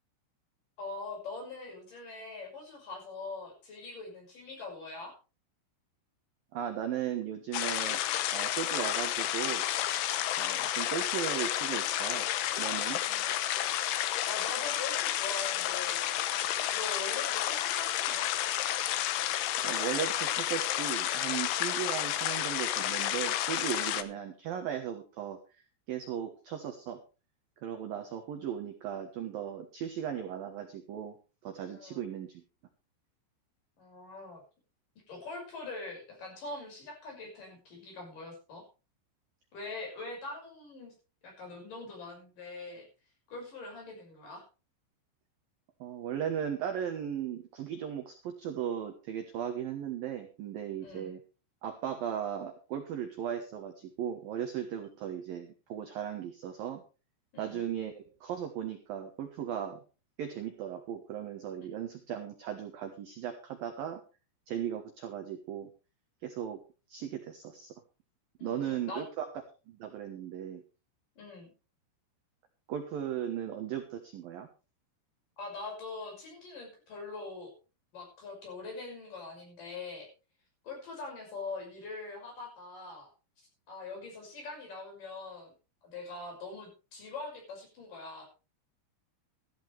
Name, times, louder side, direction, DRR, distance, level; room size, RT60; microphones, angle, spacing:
voice 1, 0.8-5.1 13.1-13.3 14.2-16.0 16.7-18.3 24.0-24.2 31.7-32.0 33.8-34.4 35.1-38.6 39.5-40.9 41.2-42.9 43.3-44.4 50.8-51.2 57.3-57.7 68.4-69.0 71.2-71.5 75.4-77.5 77.9-80.1 80.6-83.1 83.4-85.5 85.8-88.3, left 3 dB, 40° left, 1 dB, 7.4 m, -43 dB
voice 2, 6.5-8.0 8.3-9.6 10.4-12.3 12.6-13.0 19.6-27.0 27.6-31.2 31.4-32.4 45.8-51.2 51.6-56.8 57.4-59.8 60.2-64.0 64.5-65.7 66.2-66.6 66.9-67.7 68.4-69.3 69.7-70.6 72.7-74.5, right 9 dB, 65° right, 6 dB, 2.3 m, -37 dB
Small stream in a square at night, 7.5-24.0, left 13 dB, 80° left, 2.4 m, -31 dB
14.0 x 14.0 x 3.4 m, 0.32 s
omnidirectional pair, 5.8 m